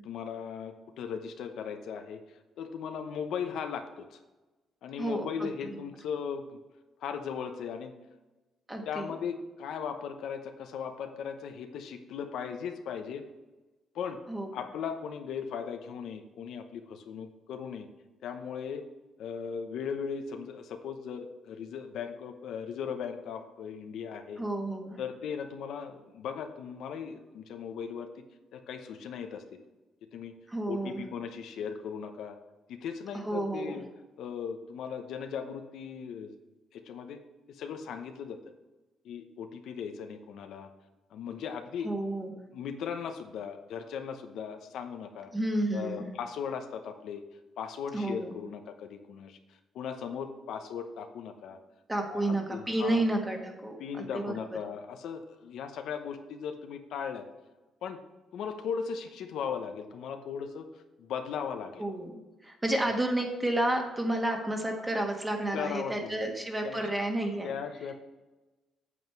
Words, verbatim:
तुम्हाला कुठं रजिस्टर करायचं आहे, तर तुम्हाला मोबाईल हा लागतोच. आणि हो, मोबाईल हे अगदी बरोबर. तुमचं फार जवळचं आहे आणि अगदी. त्यामध्ये काय वापर करायचा, कसा वापर करायचा हे तर शिकलं पाहिजेच पाहिजे. पण हो, आपला कोणी गैरफायदा घेऊ नये, कोणी आपली फसवणूक करू नये. त्यामुळे अ, वेळोवेळी समजा सपोज जर reserve bank of reserve bank of India आहे. हो, हो. तर ते ना तुम्हाला बघा तुम्हालाही तुमच्या मोबाईलवरती त्या काही सूचना येत असतील, की तुम्ही हो, ओ-टी-पी कोणाशी शेअर करू नका. तिथेच नाही हो, तर ते हो. अ, तुम्हाला जनजागृती याच्यामध्ये हे सगळं सांगितलं जातं, की ओ-टी-पी द्यायचा नाही कोणाला. म्हणजे अगदी हो. मित्रांना सुद्धा, घरच्यांना सुद्धा सांगू नका. हं, अ, हं. पासवर्ड असतात आपले. पासवर्ड शेअर हो. करू नका कधी कुणाशी. कुणासमोर पासवर्ड टाकू नका. अ, टाकूही नका, अगदी पिनही हां, नका टाकू. पिन अगदी टाकू नका. बरोबर. असं ह्या सगळ्या गोष्टी जर तुम्ही टाळल्यात, पण तुम्हाला थोडंसं शिक्षित व्हावं लागेल. तुम्हाला थोडंसं बदलावं लागेल. हो. म्हणजे आधुनिकतेला तुम्हाला आत्मसात करावंच लागणार आहे. करावंच लागेल. त्याच्याशिवाय पर्याय त्याच्या नाहीये. त्याशिवाय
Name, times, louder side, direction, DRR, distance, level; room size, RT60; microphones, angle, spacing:
voice 1, 0.0-2.2 2.6-4.2 4.8-6.4 7.0-7.9 8.9-13.2 13.9-14.2 14.5-17.9 18.2-18.8 19.2-24.4 25.0-28.2 28.5-29.6 30.1-30.3 30.7-32.4 32.8-33.8 34.2-36.3 36.7-37.2 37.5-38.4 39.0-40.7 41.1-41.9 42.5-45.3 45.7-47.2 47.6-49.4 49.7-51.6 52.1-53.1 53.8-57.2 57.8-58.0 58.3-60.7 61.0-61.8 65.5-66.3 66.6-66.9 67.4-67.9, left 7 dB, 80° left, 6 dB, 0.9 m, -38 dB
voice 2, 5.0-5.5 8.7-9.1 14.3-14.6 24.4-25.0 30.5-31.0 33.1-33.8 41.8-42.3 45.3-46.0 47.9-48.3 51.9-54.3 61.8-62.2 62.4-67.5, right 1 dB, 15° right, 2 dB, 1.7 m, -31 dB
8.5 x 7.4 x 4.6 m, 1.1 s
cardioid pair, 90°, 0 cm